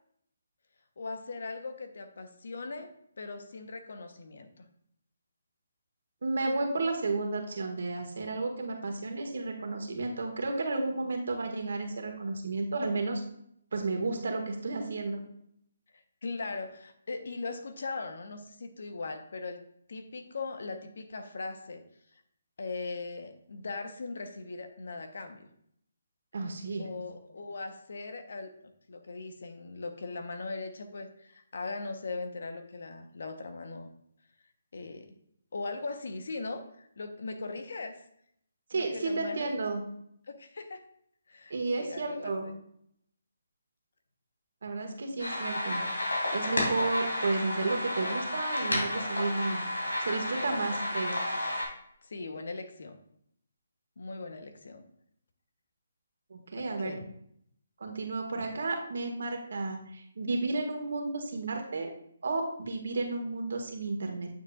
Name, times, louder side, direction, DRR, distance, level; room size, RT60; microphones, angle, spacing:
voice 1, 1.0-2.9 3.2-4.6 16.2-19.6 19.9-21.8 22.6-25.5 26.8-28.5 28.9-33.9 34.7-35.1 35.5-38.0 38.7-39.5 40.3-40.8 41.3-42.5 50.5-50.8 52.0-53.0 54.0-54.8 56.8-57.1, left 3 dB, 65° left, 7 dB, 1.0 m, -39 dB
voice 2, 6.2-13.2 13.7-15.2 26.3-26.9 38.7-39.8 41.5-42.5 44.6-45.9 46.3-49.6 50.0-51.2 56.3-57.0 57.8-61.9 62.2-64.3, right 3 dB, 65° right, 3 dB, 1.7 m, -32 dB
sound 1, 45.2-51.6, left 1 dB, 85° left, 2.9 m, -32 dB
9.1 x 7.0 x 2.5 m, 0.69 s
figure-of-eight pair, 145°, 0 cm